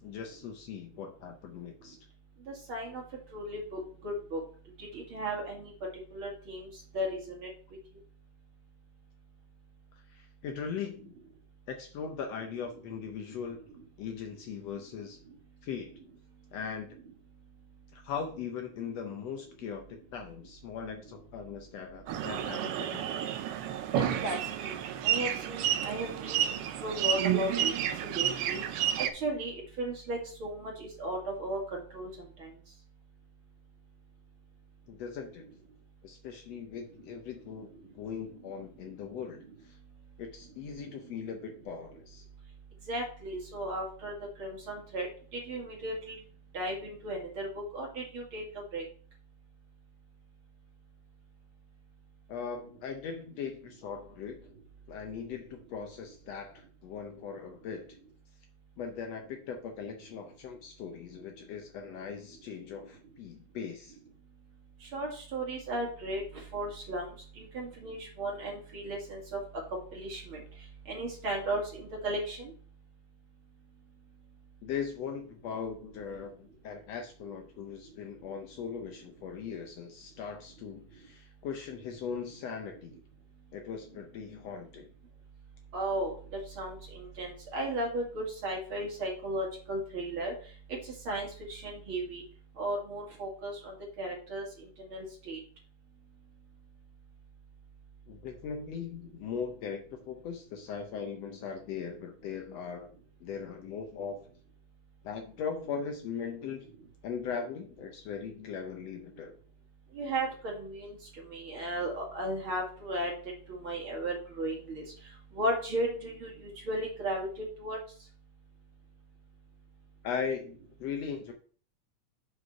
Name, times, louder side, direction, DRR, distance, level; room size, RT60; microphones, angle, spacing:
voice 1, 0.0-2.0 10.1-11.2 11.7-13.7 14.0-15.2 15.6-15.9 16.5-17.0 17.9-23.3 34.9-35.5 36.0-39.8 40.2-42.3 52.3-54.5 54.9-58.0 58.8-64.0 74.6-83.0 83.5-84.9 98.1-104.3 105.0-106.7 107.0-109.4 120.0-121.3, left 6 dB, 70° left, 4 dB, 1.8 m, -39 dB
voice 2, 2.5-3.0 3.3-4.4 4.8-5.7 6.1-6.7 6.9-7.5 23.9-24.4 24.6-24.7 25.0-28.6 29.0-32.1 32.4-32.5 42.9-44.1 44.4-45.1 45.3-46.2 46.5-48.4 48.7-48.8 64.9-66.2 66.5-67.1 67.4-69.4 69.9-70.4 70.9-72.5 85.7-90.3 90.8-92.2 92.6-94.5 94.9-95.4 109.9-113.1 113.5-114.8 115.3-117.3 117.6-117.8, right 1 dB, 45° right, -1 dB, 2.5 m, -35 dB
sound 1, 22.1-29.1, right 10 dB, 85° right, 1.3 m, -31 dB
6.4 x 4.9 x 5.6 m, 0.43 s
omnidirectional pair, 3.5 m